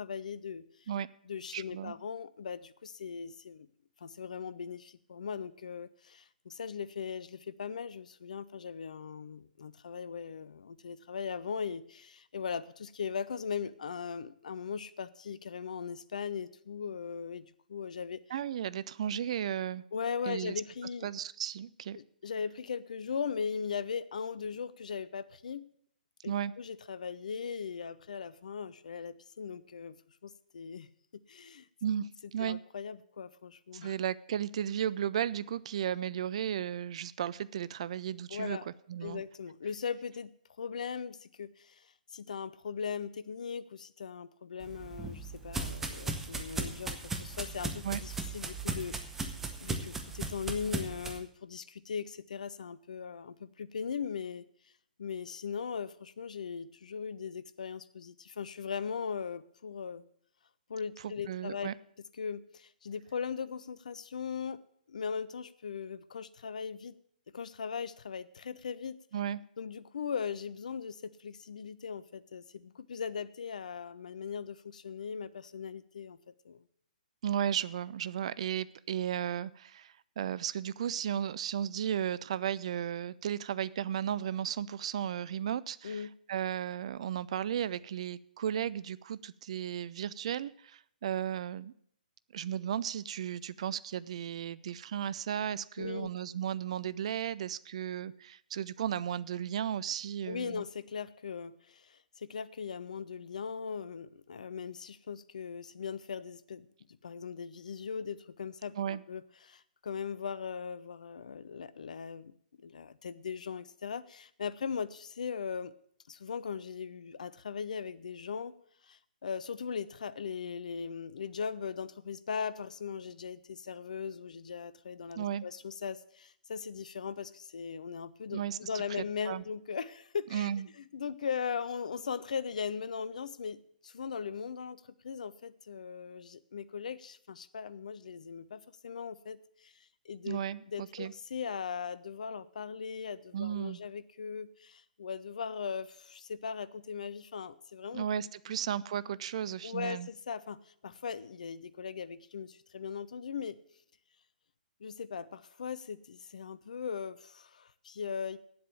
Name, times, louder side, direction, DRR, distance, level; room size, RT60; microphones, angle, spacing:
voice 1, 0.0-0.9 1.2-3.7 4.0-18.2 19.9-21.1 21.9-25.7 26.2-30.0 30.2-31.7 32.4-33.9 38.3-38.7 39.0-40.3 40.6-54.5 55.0-60.0 60.7-61.7 62.2-64.6 64.9-66.9 67.3-69.0 69.6-76.2 76.4-76.6 85.8-86.2 95.8-96.1 100.3-106.7 107.0-115.7 116.1-118.5 118.8-130.5 130.9-140.4 140.7-148.1 149.6-153.6 154.8-158.4, left 6 dB, 55° left, 16 dB, 0.6 m, -39 dB
voice 2, 1.5-1.9 18.3-19.8 20.3-20.6 21.0-22.0 26.2-26.5 31.8-32.6 33.7-39.2 47.8-48.0 61.0-61.7 69.1-69.4 77.2-91.7 92.3-100.6 108.8-109.0 125.2-125.4 128.3-128.6 129.3-129.4 130.3-130.7 140.3-141.1 143.3-143.8 147.9-150.1, right 9 dB, 45° right, 18 dB, 0.4 m, -35 dB
sound 1, 44.6-51.2, right 3 dB, 5° right, 0.9 m, -37 dB
8.8 x 7.8 x 8.8 m, 0.66 s
figure-of-eight pair, 130°, 5 cm